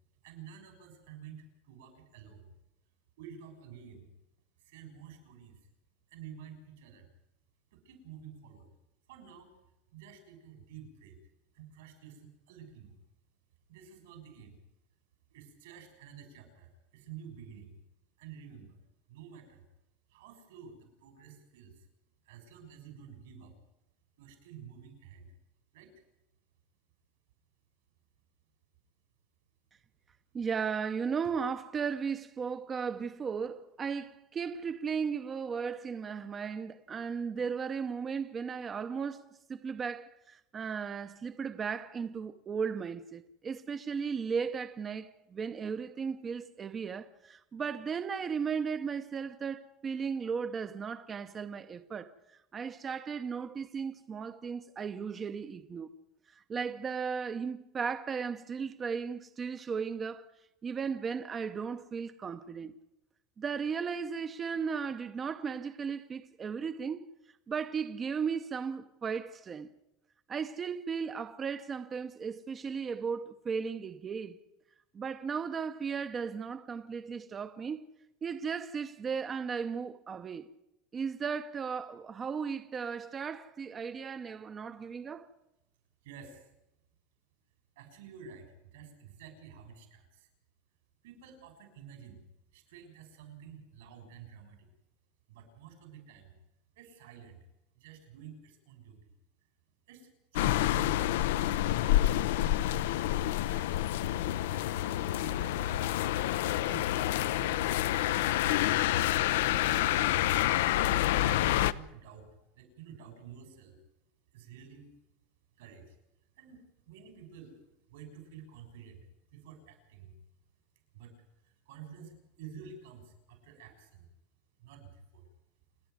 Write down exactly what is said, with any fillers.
And none of us are meant to walk it alone. We'll talk again, share more stories, and remind each other to keep moving forward. For now, just take a deep breath and trust yourself a little more. This is not the end. It's just another chapter. It's a new beginning. And remember, no matter how slow the progress feels, as long as you don't give up, you are still moving ahead, right? Yeah, you know, after we spoke uh, before, I kept replaying your words in my mind, and there were a moment when I almost slipped back, uh, slipped back into old mindset, especially late at night when everything feels heavier. But then I reminded myself that feeling low does not cancel my effort. I started noticing small things I usually ignore, like the impact I am still trying, still showing up even when I don't feel confident. The realization uh, did not magically fix everything, but it gave me some quiet strength. I still feel afraid sometimes, especially about failing again, but now the fear does not completely stop me. It just sits there and I move away. Is that uh, how it uh, starts, the idea never not giving up? Yes, actually, you're right. That's exactly how it starts. People often imagine strength as something loud and dramatic, but most of the time, it's silent, just doing its own duty. It's choosing to stay calm when everything feels shaky, choosing to keep going even when things don't go smoothly, choosing to admit without doubt, like you know, doubting yourself is really courage. And many people wait to feel confident before acting, but confidence usually comes after action, not before.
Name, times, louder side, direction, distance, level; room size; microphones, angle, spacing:
voice 1, 0.2-2.5 3.2-4.1 4.6-5.6 6.1-7.1 7.7-8.7 9.1-9.5 9.9-11.2 11.5-12.9 13.7-14.6 15.3-17.8 18.2-18.8 19.1-19.6 20.1-21.9 22.2-23.5 24.2-25.3 25.7-25.9 86.0-86.5 87.7-90.3 91.0-92.2 92.5-94.7 95.3-96.3 96.7-97.4 97.7-99.1 99.9-102.1 102.4-103.9 104.5-106.0 106.7-108.9 109.5-110.3 110.8-113.8 114.3-114.9 115.6-116.0 116.4-117.6 117.9-120.1 120.9-121.1 121.4-124.1 124.6-125.3, right 7 dB, 85° right, 6.7 m, -50 dB
voice 2, 30.3-39.2 39.5-55.9 56.3-60.3 60.6-62.7 63.4-67.1 67.5-69.7 70.3-74.4 74.9-77.9 78.2-80.5 80.9-85.3, right 6 dB, 20° right, 0.7 m, -36 dB
sound 1, 100.4-111.7, left 14 dB, 85° left, 0.7 m, -28 dB
29.0 x 10.5 x 9.6 m
supercardioid pair, 165°, 0 cm